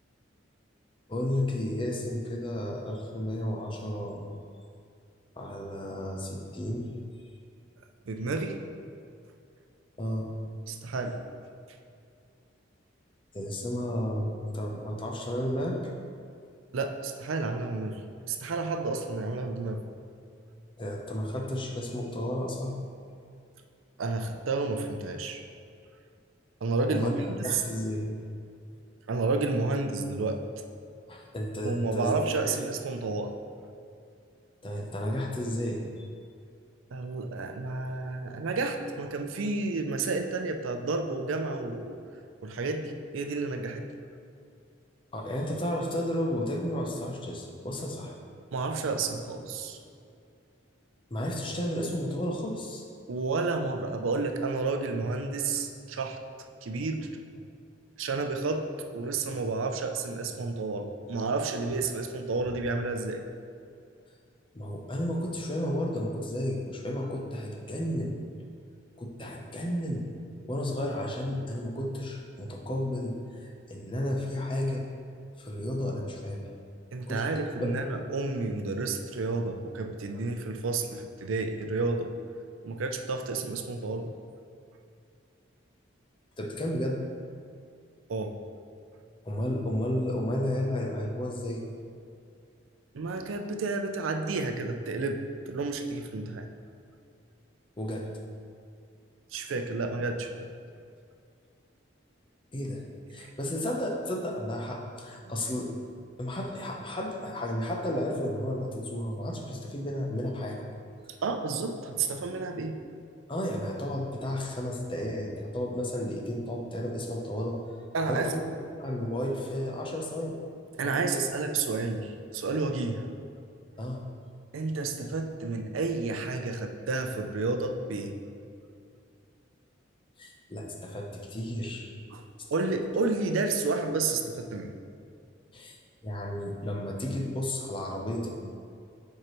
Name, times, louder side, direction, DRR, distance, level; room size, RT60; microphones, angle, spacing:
voice 1, 1.1-4.2 5.4-6.9 10.0-10.3 13.3-15.8 20.8-22.8 26.9-27.1 27.4-28.1 31.1-32.2 32.5-32.6 34.6-36.1 45.1-48.2 51.1-52.8 64.5-68.2 69.0-70.0 70.4-74.8 75.4-76.5 77.0-77.8 86.4-87.0 89.2-91.6 97.8-98.1 102.5-102.8 103.1-105.7 106.2-110.6 111.0-111.1 113.3-117.6 118.1-118.4 118.8-120.4 120.8-121.3 123.8-124.0 130.2-131.9 135.5-135.8 136.0-138.4, left 1 dB, 25° left, 0 dB, 0.6 m, -32 dB
voice 2, 8.1-8.6 10.7-11.2 16.7-18.0 18.3-19.8 24.0-25.4 26.6-27.2 27.5-27.6 29.1-30.4 31.6-33.4 36.9-42.0 42.4-43.9 48.5-49.8 53.1-56.2 56.6-57.1 58.0-58.7 58.9-63.2 76.9-82.1 82.6-84.1 88.1-88.4 92.9-96.5 99.3-100.5 103.2-103.3 111.2-112.8 117.9-118.4 120.8-123.1 124.5-128.2 132.1-132.2 132.5-134.7, right 3 dB, 80° right, 6 dB, 0.5 m, -31 dB
7.5 x 4.7 x 3.0 m, 2.4 s
head